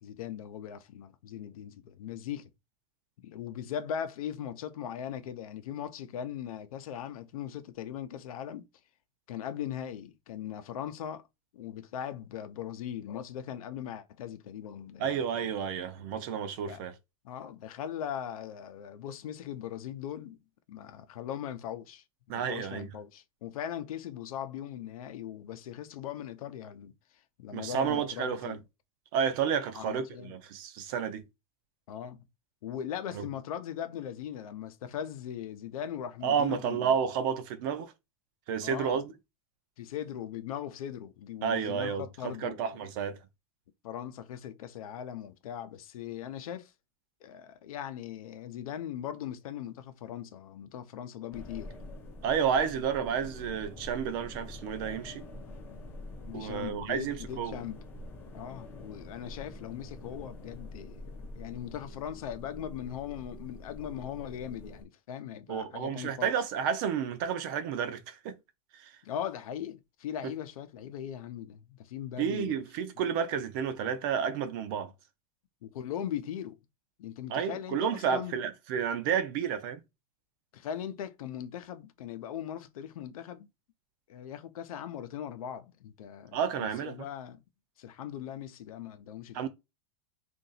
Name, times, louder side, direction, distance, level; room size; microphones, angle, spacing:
voice 1, 0.0-2.5 3.2-8.7 9.3-11.3 11.5-15.5 16.7-16.8 17.2-20.4 20.7-28.6 29.7-30.3 31.9-32.2 32.6-37.0 38.6-39.0 39.8-42.9 43.8-46.7 47.2-51.7 56.3-57.8 58.3-61.0 61.3-66.3 69.0-72.6 75.6-76.6 77.0-78.4 80.5-83.5 84.1-87.4 87.8-89.5, left 9 dB, 80° left, 0.6 m, -39 dB
voice 2, 15.0-16.9 22.3-22.9 27.5-28.6 29.1-31.2 33.1-33.2 36.2-37.9 38.5-39.1 41.4-43.2 52.2-55.2 56.3-57.6 65.5-68.4 68.7-68.9 72.2-74.9 77.3-79.8 86.3-86.9 89.3-89.5, right 7 dB, 40° right, 0.5 m, -31 dB
sound 1, 51.3-64.8, left 1 dB, 10° left, 0.5 m, -46 dB
2.8 x 2.6 x 3.9 m
supercardioid pair, 165°, 18 cm